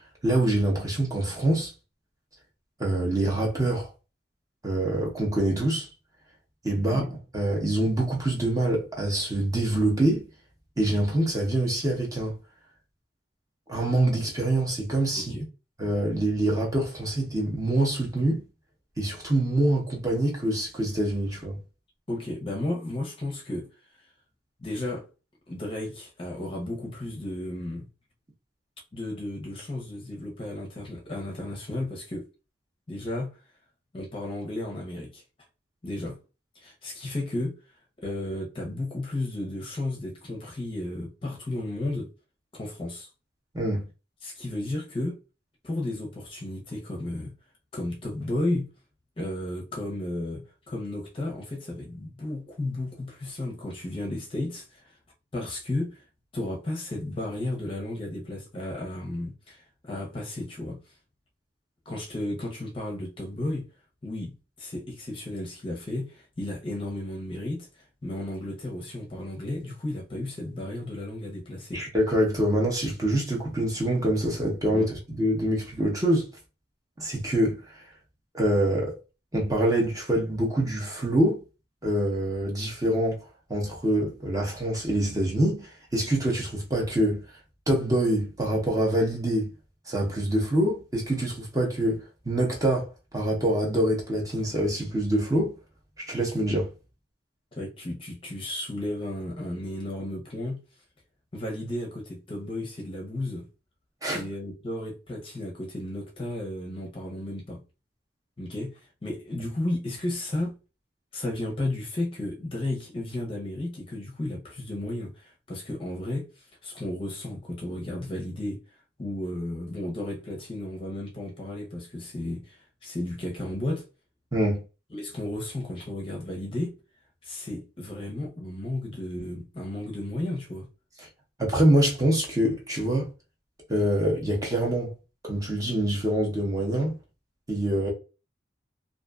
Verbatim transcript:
Là où j'ai l'impression qu'en France, euh, les rappeurs euh, qu'on connaît tous, et bah, euh, ils ont beaucoup plus de mal à se développer. Et j'ai l'impression que ça vient aussi avec un, un manque d'expérience. C'est comme Ok. si euh, les, les rappeurs français étaient moins soutenus et surtout moins accompagnés que, qu'aux États-Unis, tu vois. Ok, bah moi, moi je pense que déjà Drake euh, aura beaucoup plus de, de, de, de chances de se développer à l'interna- à l'international parce que déjà on parle anglais en Amérique. Déjà. Ce qui fait que euh, tu as beaucoup plus de, de chances d'être compris euh, partout dans le monde qu'en France. Hmm. Ce qui veut dire que pour des opportunités comme, euh, comme Top Boy, euh, comme, euh, comme Nocta, en fait, ça va être beaucoup, beaucoup plus simple quand tu viens des States parce que tu n'auras pas cette barrière de la langue à, déplacer, à, à- à passer, tu vois. Quand je te, quand tu me parles de Top Boy, oui, c'est exceptionnel ce qu'il a fait. Il a énormément de mérite, mais en Angleterre aussi, on parle anglais. Du coup, il n'a pas eu cette barrière de la langue à Je déplacer. suis d'accord avec toi. Maintenant, si je peux juste te couper une seconde comme ça, ça va te permettre Ouais. aussi de, de m'expliquer autre chose. C'est que euh, on parlait du, tu vois, beaucoup du flow euh, différent entre la France et les États-Unis. Est-ce que toi, tu trouves pas que Top Boy, par rapport à Validé, ça a plus de flow? Est-ce que tu trouves pas que Nocta, par rapport à Dor et Platine, ça a aussi plus de flow? Je te laisse me dire. C'est vrai que tu, tu, tu soulèves un, un énorme point. Validé à côté de Top Boy, c'est de la bouse. Et euh, d'or et de platine à côté de Nocta, euh, n'en parlons même pas. Ok? Mais du coup, oui, est-ce que ça, ça vient pas du fait que Drake vient d'Amérique et que du coup, il a plus de moyens? Parce que en vrai, ce qu'on ressent quand on regarde Validé ou euh, bon, d'or et de platine, on va même pas en parler parce que c'est c'est du caca en boîte. Hmm. Mais ce qu'on ressent quand on regarde Validé, c'est vraiment un manque de, un manque de moyens, tu vois. Après, moi, je pense que, tu vois, euh, il y a clairement, comme tu le dis, une différence de moyens. Et, euh,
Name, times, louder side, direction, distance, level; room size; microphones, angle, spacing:
voice 1, 0.2-1.7 2.8-3.9 4.6-5.9 6.6-7.0 7.3-10.2 10.8-12.4 13.7-15.3 15.8-18.4 19.0-21.6 43.5-43.8 71.7-76.3 77.0-77.8 78.3-79.0 79.3-81.4 81.8-83.2 83.5-87.2 87.7-89.5 89.9-95.5 96.0-96.7 104.0-104.3 124.3-124.6 131.4-133.1 133.7-134.9 135.2-137.0 137.5-137.9, right 1 dB, 20° right, 0.7 m, -25 dB
voice 2, 15.1-15.5 22.1-23.7 24.6-25.1 25.5-27.9 28.9-32.3 32.9-33.3 33.9-35.2 35.8-36.2 36.6-37.6 38.0-42.1 42.5-43.1 44.2-45.2 45.6-47.3 47.7-48.7 49.2-55.0 55.3-56.0 56.3-60.8 61.9-63.7 64.0-71.8 74.7-74.9 97.5-100.6 101.3-103.5 104.1-107.6 108.4-110.6 111.1-118.6 119.0-123.8 124.9-126.7 127.2-130.7, left 1 dB, 30° left, 0.6 m, -33 dB
2.5 x 2.4 x 2.3 m
head